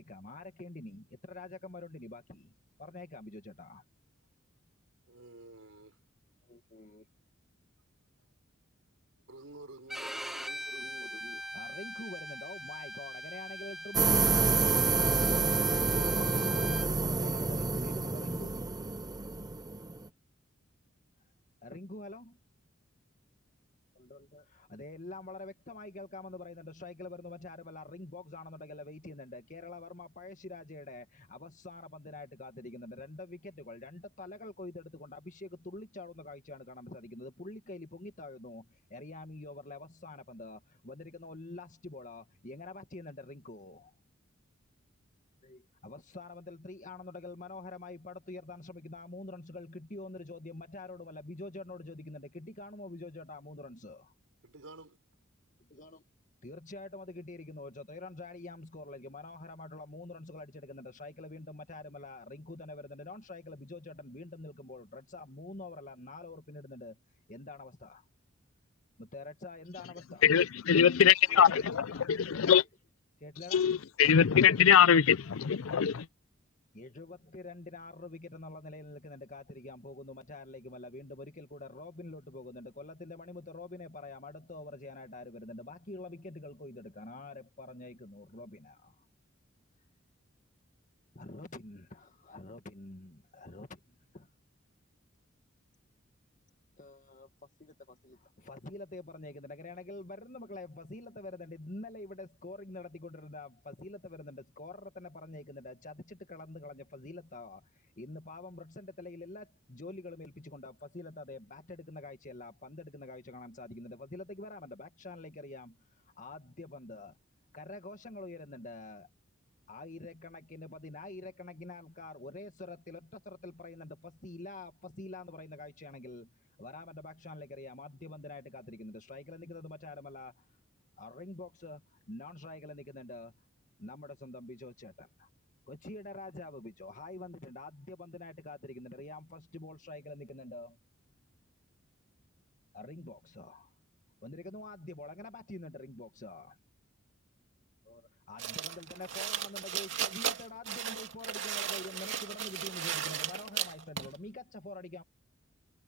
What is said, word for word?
ആരൊക്കെ ഉണ്ട് ഇനി? എത്ര രാജാക്കന്മാരുണ്ട് ഇനി ബാക്കി? പറഞ്ഞേക്കാം ബിജു ചേട്ടാ. റിങ്കു വരുന്നുണ്ടോ? മൈ ഗോഡ്, അങ്ങനെയാണെങ്കിൽ റിങ്കു ഹലോ. അതെല്ലാം വളരെ വ്യക്തമായി കേൾക്കാമെന്ന് പറയുന്നുണ്ട്. സ്ട്രൈക്കിൽ വരുന്നു മറ്റാരുമല്ല, റിംഗ് ബോക്സ് ആണെന്നുണ്ടെങ്കിൽ വെയിറ്റ് ചെയ്യുന്നുണ്ട്. കേരള വർമ്മ പഴശ്ശിരാജയുടെ അവസാന പന്തിനായിട്ട് കാത്തിരിക്കുന്നുണ്ട്. രണ്ട് വിക്കറ്റുകൾ, രണ്ട് തലകൾ കൊയ്തെടുത്തുകൊണ്ട് അഭിഷേക് തുള്ളിച്ചാടുന്ന കാഴ്ചയാണ് കാണാൻ സാധിക്കുന്നത്. പുള്ളിക്കൈലി പൊങ്ങിത്താഴുന്നു. എറിയാമി ഓവറിലെ അവസാന പന്ത് വന്നിരിക്കുന്ന ലാസ്റ്റ് ബോൾ എങ്ങനെ ബാറ്റ് ചെയ്യുന്നുണ്ട് റിങ്കു? അവസാന പന്തിൽ ത്രീ ആണെന്നുണ്ടെങ്കിൽ മനോഹരമായി പടുത്തുയർത്താൻ ശ്രമിക്കുന്ന ആ മൂന്ന് റൺസുകൾ കിട്ടിയോ എന്നൊരു ചോദ്യം മറ്റാരോടുമല്ല ബിജോ ചേട്ടനോട് ചോദിക്കുന്നുണ്ട്. കിട്ടി കാണുമോ ബിജോ ചേട്ടാ മൂന്ന് റൺസ്? തീർച്ചയായിട്ടും അത് കിട്ടിയിരിക്കുന്നു. റൺസ് ആഡ് ചെയ്യാം സ്കോറിലേക്ക്. മനോഹരമായിട്ടുള്ള മൂന്ന് റൺസുകൾ അടിച്ചെടുക്കുന്നുണ്ട്. സ്ട്രൈക്കിൽ വീണ്ടും മറ്റാരുമല്ല റിങ്കു തന്നെ വരുന്നുണ്ട്. നോൺ സ്ട്രൈക്കിൽ ബിജോ ചേട്ടൻ വീണ്ടും നിൽക്കുമ്പോൾ റെഡ്സ മൂന്ന് ഓവറല്ല നാല് ഓവർ പിന്നിടുന്നുണ്ട്. എന്താണ് അവസ്ഥ റെഡ്സ? എന്താണ് അവസ്ഥ? എഴുപത്തിരണ്ടിന് ആറ് വിക്കറ്റ് എഴുപത്തിരണ്ടിന് ആറ് വിക്കറ്റ് എന്നുള്ള നിലയിൽ നിൽക്കുന്നുണ്ട്. കാത്തിരിക്കാൻ പോകുന്നു മറ്റാരിലേക്കുമല്ല, വീണ്ടും ഒരിക്കൽ കൂടെ റോബിനിലോട്ട് പോകുന്നുണ്ട്. കൊല്ലത്തിന്റെ മണിമുത്ത് റോബിനെ പറയാം. അടുത്ത ഓവർ ചെയ്യാനായിട്ട് ആര് വരുന്നുണ്ട്? ബാക്കിയുള്ള വിക്കറ്റുകൾ കൊയ്തെടുക്കാൻ ആരെ പറഞ്ഞയക്കുന്നു? റോബിന റോബിൻ റോബിൻ റോബിൻ ഫസീലത്തെ പറഞ്ഞേക്കുന്നുണ്ട്. അങ്ങനെയാണെങ്കിൽ വരുന്ന മക്കളെ ഫസീലത്തെ വരുന്നുണ്ട്. ഇന്നലെ ഇവിടെ സ്കോറിംഗ് നടത്തിക്കൊണ്ടിരുന്ന ഫസീലത്തെ വരുന്നുണ്ട്. സ്കോററെ തന്നെ പറഞ്ഞേക്കുന്നുണ്ട്. ചതിച്ചിട്ട് കളന്ന് കളഞ്ഞ ഫസീലത്ത ഇന്ന് പാവം റെഡ്സന്റെ തലയിൽ എല്ലാ ജോലികളും ഏൽപ്പിച്ചുകൊണ്ട് ഫസീലത്ത് അതെ ബാറ്റ് എടുക്കുന്ന കാഴ്ചയല്ല പന്തെടുക്കുന്ന കാഴ്ച കാണാൻ സാധിക്കുന്നുണ്ട്. ഫസീലത്തേക്ക് വരാറുണ്ട്. ബാറ്റ് ഷാനിലേക്ക് അറിയാം. ആദ്യ പന്ത് കരഘോഷങ്ങൾ ഉയരുന്നുണ്ട്. ആയിരക്കണക്കിന് പതിനായിരക്കണക്കിന് ആൾക്കാർ ഒരേ സ്വരത്തിൽ ഒറ്റ സ്വരത്തിൽ പറയുന്നുണ്ട് ഫസീല ഫസീല എന്ന് പറയുന്ന കാഴ്ചയാണെങ്കിൽ വരാമന്റെ ബാക്ക് ഷാനിലേക്ക് അറിയാം. ആദ്യ പന്തിനായിട്ട് കാത്തിരിക്കുന്നുണ്ട്. സ്ട്രൈക്കിൽ നിൽക്കുന്നത് മറ്റാരുമല്ല റിംഗ് ബോക്സ്. നോൺ സ്ട്രൈക്കിൽ നിൽക്കുന്നുണ്ട് നമ്മുടെ സ്വന്തം ബിജോ ചേട്ടൻ, കൊച്ചിയുടെ രാജാവ് ബിജോ. ഹായ് വന്നിട്ടുണ്ട്. ആദ്യ പന്തിനായിട്ട് കാത്തിരിക്കുന്നുണ്ട്. റിയാം ഫസ്റ്റ് ബോൾ സ്ട്രൈക്കിൽ നിൽക്കുന്നുണ്ട്. റിംഗ് ബോക്സ് വന്നിരിക്കുന്നു. ആദ്യ ബോൾ അങ്ങനെ ബാറ്റ് ചെയ്യുന്നുണ്ട് റിംഗ് ബോക്സ്. ആദ്യ പന്തിൽ തന്നെ ഫോറാണെന്നുണ്ടെങ്കിൽ ആദ്യ പന്തിൽ ഫോർ അടിക്കാനുള്ള ധൈര്യം നിനക്ക് ഇവിടെ നിന്ന് കിട്ടിയെന്ന് ചോദിക്കുന്നുണ്ട്. മനോഹരമായി മികച്ച ഫോർ അടിക്കാം.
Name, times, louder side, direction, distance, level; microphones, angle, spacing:
voice 1, 0.0-2.5 2.8-3.8 6.5-7.1 10.4-18.6 21.6-22.4 24.0-43.9 45.4-54.1 55.7-56.0 56.4-67.0 67.3-68.0 69.0-70.4 70.8-71.7 71.9-72.2 73.2-73.7 76.7-89.0 91.2-94.3 96.8-97.3 97.6-107.6 108.0-115.8 116.2-117.2 117.5-119.1 119.7-126.3 126.6-130.4 131.0-131.8 132.1-133.3 133.8-135.3 135.7-140.8 142.7-143.7 144.2-146.6 147.9-148.0 148.3-155.0, left 2 dB, 40° left, 1.9 m, -46 dB
voice 2, 5.1-6.0 9.3-10.4 54.4-55.0, right 2 dB, 90° right, 5.2 m, -50 dB
Bowed string instrument, 9.9-16.9, equal, ahead, 1.2 m, -42 dB
sound 1, 13.9-20.1, right 4 dB, 20° right, 0.8 m, -28 dB
voice 3, 70.2-72.6 73.5-76.1, left 8 dB, 85° left, 0.5 m, -23 dB
sound 2, 148.4-154.2, right 8 dB, 65° right, 2.7 m, -36 dB
head